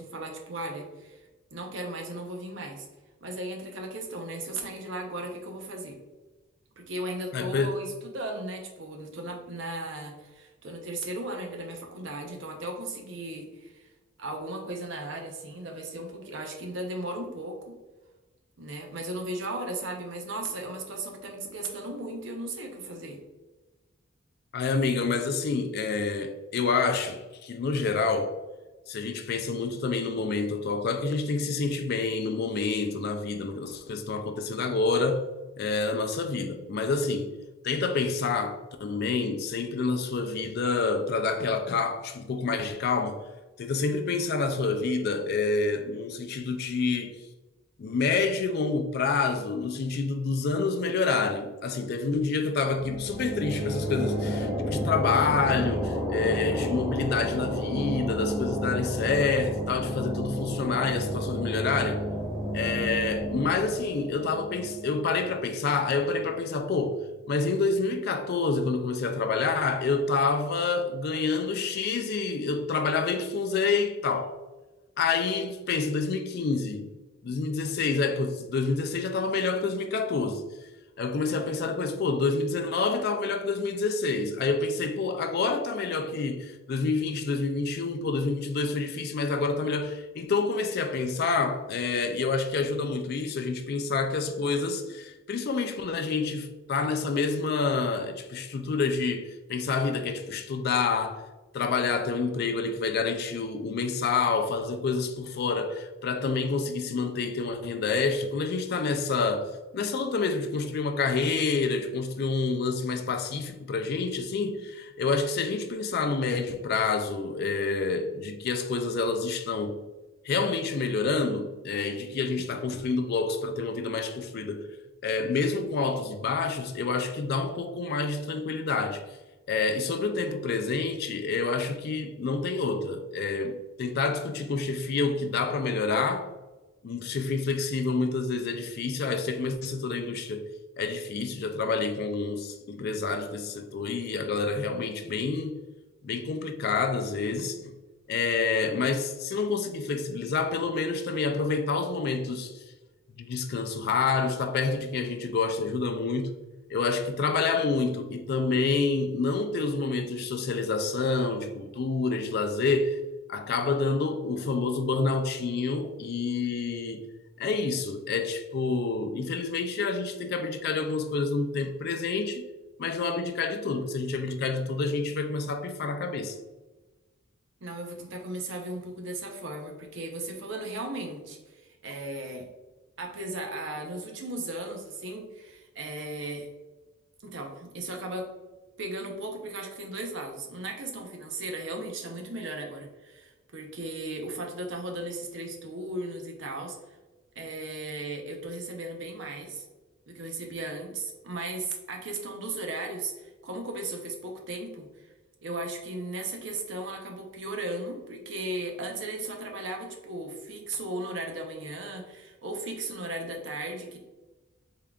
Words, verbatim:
de falar, tipo, olha, não quero mais, eu não vou vir mais. Mas aí entra aquela questão, né? Se eu sair de lá agora, o que, que eu vou fazer? Porque eu ainda É, tô per- estudando, né? Tipo, eu tô na, na- tô no terceiro ano ainda da minha faculdade, então até eu conseguir alguma coisa na área, assim, ainda vai ser um pouquinho. Acho que ainda demora um pouco, né? Mas eu não vejo a hora, sabe? Mas nossa, é uma situação que tá me desgastando muito e eu não sei o que fazer. Ai, amiga, mas assim, é, eu acho que no geral, se a gente pensa muito também no momento atual, claro que a gente tem que se sentir bem no momento, na vida, no que as coisas estão acontecendo agora, é, na nossa vida. Mas assim, tenta pensar também sempre na sua vida para dar aquela calma, um pouco mais de calma. Tenta sempre pensar na sua vida, é, num sentido de médio e longo prazo, no sentido dos anos melhorarem. Assim, teve um dia que eu tava aqui super triste com essas coisas, tipo, de trabalho, é, de mobilidade na vida, das coisas darem certo e tal, de fazer tudo funcionar e as situações melhorarem. É, mas assim, eu tava pens... eu parei pra pensar, aí eu parei pra pensar, pô, mas em dois mil e quatorze, quando eu comecei a trabalhar, eu tava ganhando X e eu trabalhava Y Z e tal. Aí, pensa, dois mil e quinze, dois mil e dezesseis, aí, pô, dois mil e dezesseis já tava melhor que dois mil e quatorze. Aí eu comecei a pensar depois, pô, dois mil e dezenove tava melhor que dois mil e dezesseis. Aí eu pensei, pô, agora tá melhor que dois mil e vinte, dois mil e vinte e um, pô, dois mil e vinte e dois foi difícil, mas agora tá melhor. Então eu comecei a pensar, é, e eu acho que ajuda muito isso, a gente pensar que as coisas, principalmente quando a gente tá nessa mesma, tipo, estrutura de pensar a vida, que é, tipo, estudar, trabalhar, ter um emprego ali que vai garantir o, o mensal, fazer coisas por fora para também conseguir se manter e ter uma renda extra. Quando a gente está nessa, nessa luta mesmo de construir uma carreira, de construir um lance mais pacífico pra gente, assim, eu acho que se a gente pensar no médio prazo, é, de que as coisas elas estão realmente melhorando, é, de que a gente está construindo blocos para ter uma vida mais construída, é, mesmo com altos e baixos, eu acho que dá um pouco mais de tranquilidade. É, e sobre o tempo presente, eu acho que não tem outra. É, tentar discutir com chefia o que dá para melhorar. Um chefia inflexível muitas vezes é difícil. Ah, eu sei como esse setor da indústria é difícil. Já trabalhei com alguns empresários desse setor e a galera é realmente bem, bem complicada às vezes. É, mas se não conseguir flexibilizar, pelo menos também aproveitar os momentos de descanso raros, estar perto de quem a gente gosta ajuda muito. Eu acho que trabalhar muito e também não ter os momentos de socialização, de cultura, de lazer, acaba dando o famoso burnoutinho e é isso. É tipo, infelizmente a gente tem que abdicar de algumas coisas no tempo presente, mas não abdicar de tudo, porque se a gente abdicar de tudo, a gente vai começar a pifar na cabeça. Não, eu vou tentar começar a ver um pouco dessa forma, porque você falando realmente, é, apesar, ah, nos últimos anos, assim, é, então, isso acaba pegando um pouco, porque eu acho que tem dois lados. Na questão financeira, realmente está muito melhor agora, porque o fato de eu estar rodando esses três turnos e tal, é, eu tô recebendo bem mais do que eu recebia antes, mas a questão dos horários, como começou faz pouco tempo, eu acho que nessa questão ela acabou piorando, porque antes a gente só trabalhava, tipo, fixo ou no horário da manhã, ou fixo no horário da tarde, que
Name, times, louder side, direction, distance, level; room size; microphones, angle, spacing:
voice 1, 0.0-2.9 3.2-6.0 6.8-13.9 14.2-17.7 18.6-23.2 177.6-182.5 183.0-186.5 187.2-188.3 188.8-196.8 197.4-199.6 200.1-205.1 205.4-214.0, right 2 dB, 65° right, 0.7 m, -36 dB
voice 2, 7.3-7.8 24.5-28.3 28.9-35.3 35.6-37.3 37.6-43.2 43.6-47.2 47.8-62.1 62.5-74.4 75.0-76.9 77.2-80.4 81.0-101.3 101.5-119.8 120.2-124.7 125.0-129.0 129.5-136.3 136.8-140.5 140.8-145.6 146.0-147.8 148.1-152.6 153.2-156.4 156.7-163.0 163.3-167.0 167.4-172.4 172.8-176.4, left 4 dB, 55° left, 0.3 m, -28 dB
sound 1, 52.7-66.1, equal, 5° left, 0.6 m, -31 dB
3.7 x 3.5 x 2.3 m
head